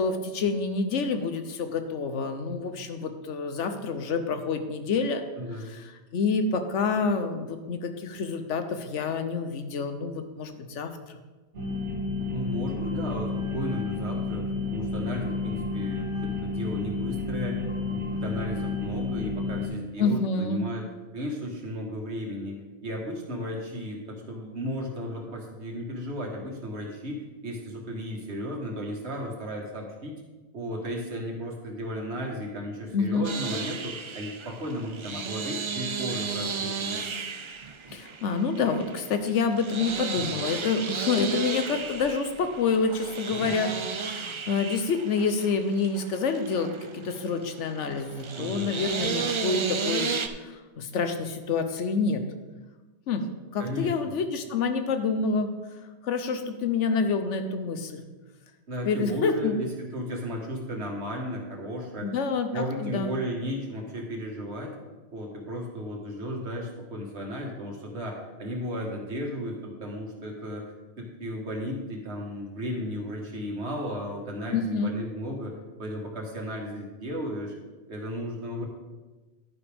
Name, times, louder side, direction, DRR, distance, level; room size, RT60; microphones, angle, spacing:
voice 1, 0.0-5.2 5.7-5.8 6.1-11.2 20.0-20.6 32.9-33.3 37.9-52.3 53.1-53.2 53.5-55.5 56.0-58.0 58.8-59.6 62.0-63.1 74.5-75.0, left 4 dB, 90° left, 8 dB, 1.2 m, -28 dB
voice 2, 5.4-5.7 12.3-17.6 17.9-20.9 21.1-30.2 30.5-37.0 40.2-40.4 43.3-43.5 48.4-48.8 53.6-54.2 58.7-62.1 62.5-64.7 65.1-77.5 77.9-78.7, equal, 70° right, 0 dB, 1.9 m, -35 dB
sound 1, 11.5-19.7, left 3 dB, 85° right, 2.1 m, -31 dB
sound 2, 33.2-50.3, right 5 dB, 50° right, 0.3 m, -34 dB
10.5 x 9.8 x 3.5 m, 1.2 s
omnidirectional pair, 1.2 m